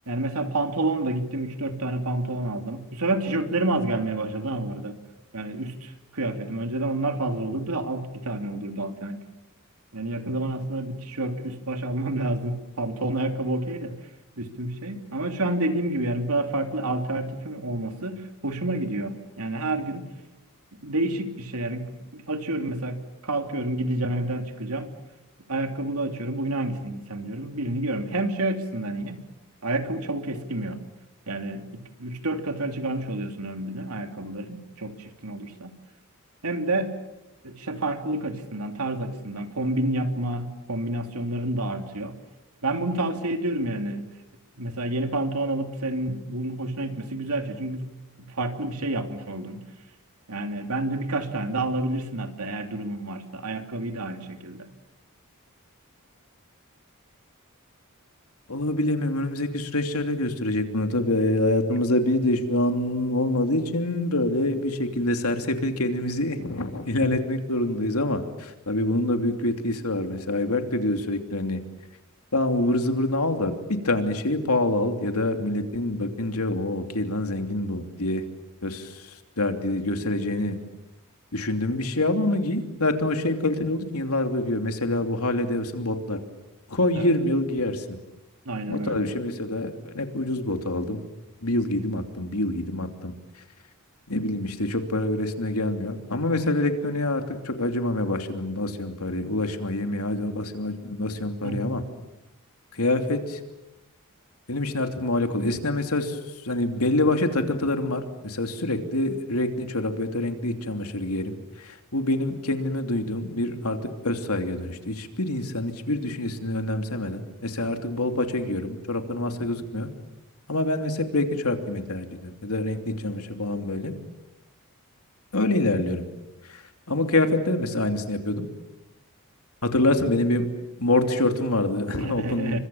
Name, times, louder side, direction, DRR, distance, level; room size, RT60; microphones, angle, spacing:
voice 1, 0.1-4.9 5.3-9.2 9.9-14.0 14.4-20.0 20.8-21.9 22.1-24.9 25.5-29.2 29.6-30.8 31.3-35.7 36.4-37.0 37.4-42.1 42.6-44.1 44.6-47.8 48.2-49.6 50.3-54.7 67.0-67.3 87.0-87.1 88.4-89.1 101.4-101.7 131.9-132.6, right 2 dB, 85° right, 6 dB, 3.0 m, -29 dB
voice 2, 58.5-71.6 72.3-78.2 78.6-80.6 81.3-86.2 86.7-87.8 88.7-91.0 91.4-93.1 94.1-101.8 102.7-103.4 104.5-119.9 120.5-123.9 125.3-126.0 126.4-126.6 126.9-128.5 129.6-130.5 130.8-132.6, left 1 dB, 85° left, 6 dB, 3.0 m, -26 dB
30.0 x 25.0 x 7.2 m, 0.96 s
head